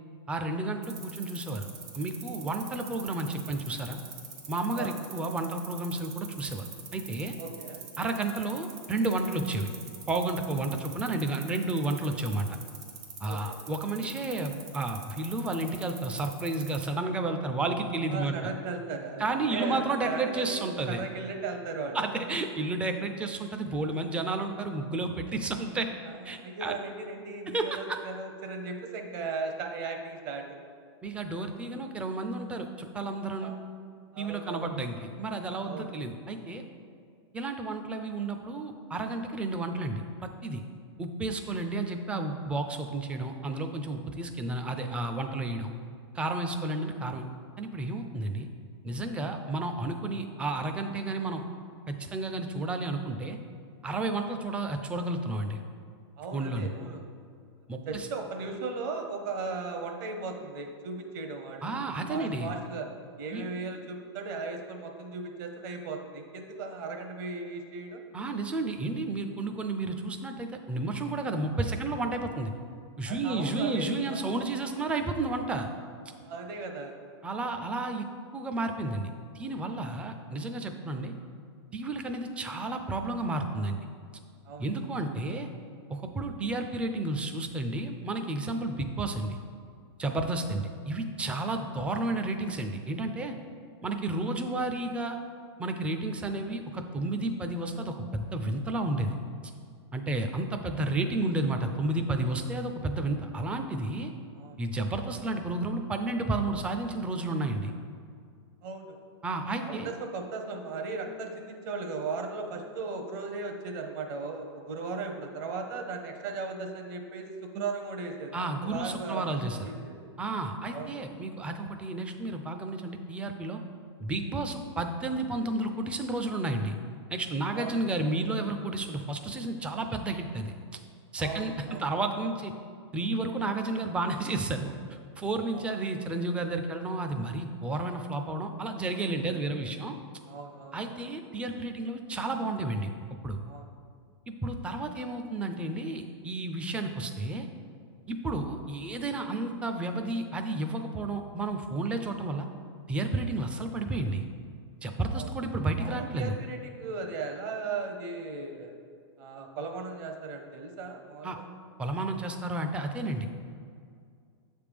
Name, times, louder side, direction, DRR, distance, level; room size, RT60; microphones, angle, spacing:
voice 1, 0.3-1.7 1.9-4.0 4.5-7.3 8.0-9.7 10.1-12.6 13.2-18.5 19.2-21.0 21.9-25.9 26.2-26.8 27.5-28.0 31.0-33.5 34.2-36.6 37.3-40.6 41.0-45.7 46.1-47.3 47.6-48.5 48.8-51.4 51.9-53.4 53.8-55.6 56.3-56.7 57.7-58.1 61.6-62.5 63.3-63.5 68.1-72.5 73.0-75.7 77.2-78.1 78.3-79.1 79.3-81.1 81.7-83.8 84.6-85.5 85.9-89.4 90.0-93.3 93.8-95.2 95.6-99.2 99.9-104.1 104.6-107.7 109.2-109.9 117.5-117.6 118.3-119.7 120.2-123.6 124.0-126.8 127.1-130.5 131.1-131.5 131.8-132.5 132.9-134.7 135.2-140.0 140.7-142.9 143.2-143.4 144.4-147.5 148.1-152.5 152.9-154.3 154.8-156.3 161.2-161.4 161.8-163.3, right 2 dB, 10° right, 5 dB, 0.3 m, -32 dB
sound 1, 0.8-16.9, right 7 dB, 65° right, 1.4 m, -44 dB
voice 2, 7.4-7.8 13.2-13.6 18.1-22.0 26.1-30.6 33.4-33.7 34.1-34.7 35.6-35.9 56.2-57.0 57.9-61.7 62.1-62.9 63.2-68.0 73.0-74.3 76.2-77.0 84.4-84.6 104.4-104.6 108.6-109.0 109.6-120.1 120.7-121.0 127.5-127.8 131.2-131.9 135.5-135.7 140.3-141.0 143.5-143.7 155.1-155.3 155.8-158.7 159.2-161.5, right 4 dB, 45° right, 4 dB, 0.8 m, -37 dB
6.9 x 3.4 x 5.1 m, 2.3 s
hypercardioid pair, 145°, 14 cm